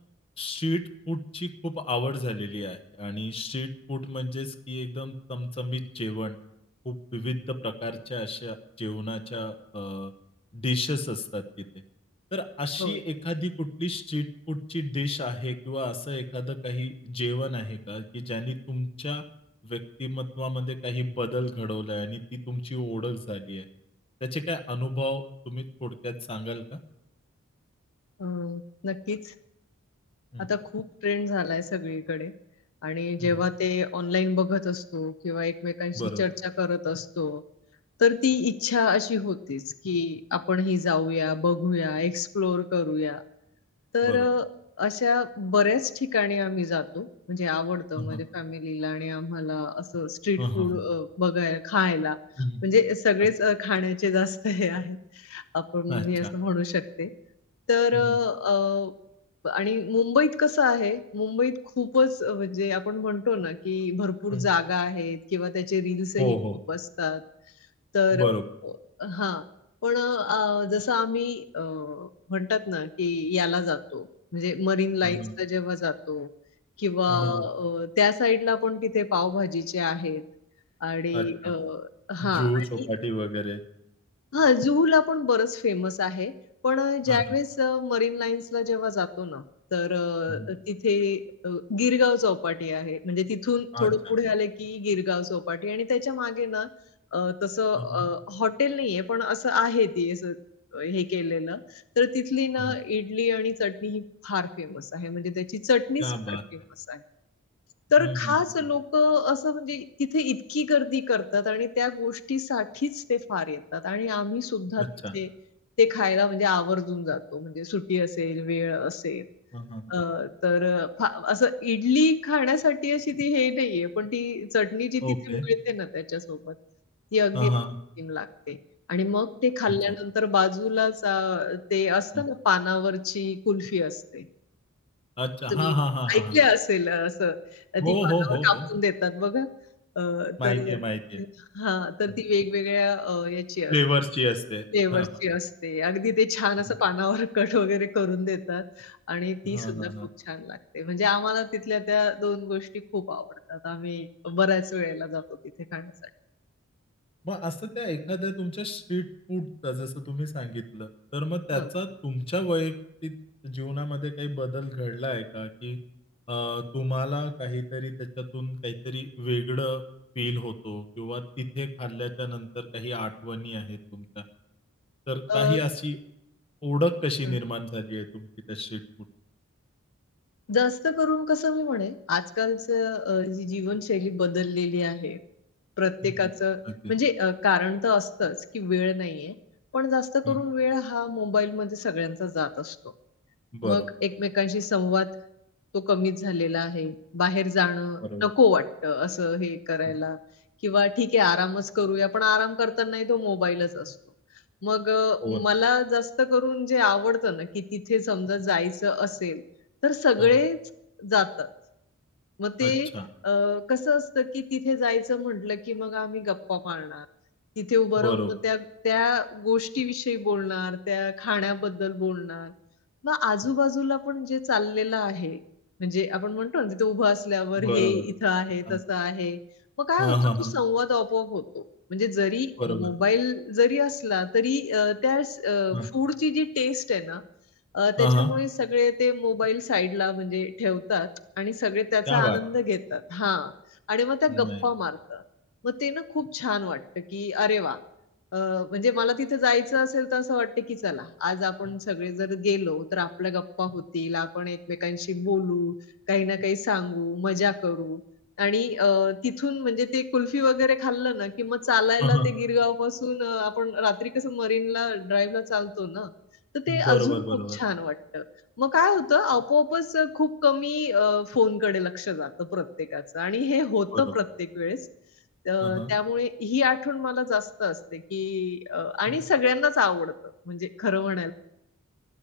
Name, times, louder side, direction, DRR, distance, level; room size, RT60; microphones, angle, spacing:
voice 1, 0.4-6.4 6.8-10.1 10.5-11.6 12.3-19.2 19.6-23.7 24.2-26.8 30.3-30.4 33.2-33.3 35.9-36.2 44.0-44.3 47.9-48.2 50.4-50.8 52.4-52.6 55.9-56.3 58.1-58.2 64.3-64.5 66.2-66.6 68.1-68.4 75.0-75.3 77.1-77.4 81.1-81.5 82.2-83.6 87.1-87.2 90.3-90.5 93.7-94.1 97.7-98.1 102.6-102.7 106.0-106.4 108.0-108.3 114.8-115.1 119.5-119.8 125.0-125.4 127.3-127.8 129.7-129.8 132.1-132.2 135.2-136.3 137.8-138.7 140.4-141.2 143.7-144.6 144.9-145.1 149.4-150.1 157.2-162.7 163.0-163.1 163.4-165.8 166.3-169.8 170.1-174.2 175.1-176.0 176.6-178.8 186.0-186.1 186.6-186.7 190.3-190.4 193.5-193.9 198.1-198.3 205.2-205.4 210.2-210.3 212.6-213.1 218.0-218.3 227.6-228.0 228.7-228.8 230.0-230.6 232.6-232.9 235.7-235.9 238.0-238.3 242.1-242.4 244.3-244.6 262.0-262.3 266.7-267.6 273.9-274.0 275.6-275.9, left 1 dB, 25° left, 10 dB, 1.0 m, -30 dB
voice 2, 28.2-29.3 30.4-32.3 32.8-37.4 38.0-43.2 43.9-44.5 44.8-52.2 52.6-55.0 55.2-57.1 57.7-58.9 59.4-66.4 66.7-67.2 67.9-68.3 69.0-69.4 69.8-74.1 74.3-76.3 76.8-80.2 80.8-82.9 84.3-86.3 86.6-89.4 89.7-96.7 97.1-100.4 100.7-101.6 102.0-106.4 106.9-107.0 107.9-114.9 115.1-115.3 115.8-119.2 119.9-126.5 127.1-127.5 128.0-128.6 128.9-134.3 135.5-135.7 136.1-137.4 137.7-139.5 140.0-140.8 141.2-141.3 141.5-143.7 144.7-149.9 150.3-155.2 155.7-156.1 161.5-161.7 175.3-175.6 180.5-185.2 185.8-186.6 186.9-189.3 189.7-192.8 193.6-195.1 195.7-200.2 200.6-203.9 204.6-209.4 209.8-210.6 211.0-211.5 212.4-212.9 213.2-217.1 217.6-222.5 223.0-225.4 225.8-229.4 229.8-231.6 231.9-237.2 237.7-241.1 241.4-243.5 243.9-245.2 245.6-247.8 248.3-255.7 256.1-258.0 258.4-266.1 266.5-268.2 268.6-274.8 275.4-281.3, left 5 dB, 75° left, 15 dB, 0.6 m, -25 dB
12.5 x 11.5 x 8.5 m, 0.80 s
head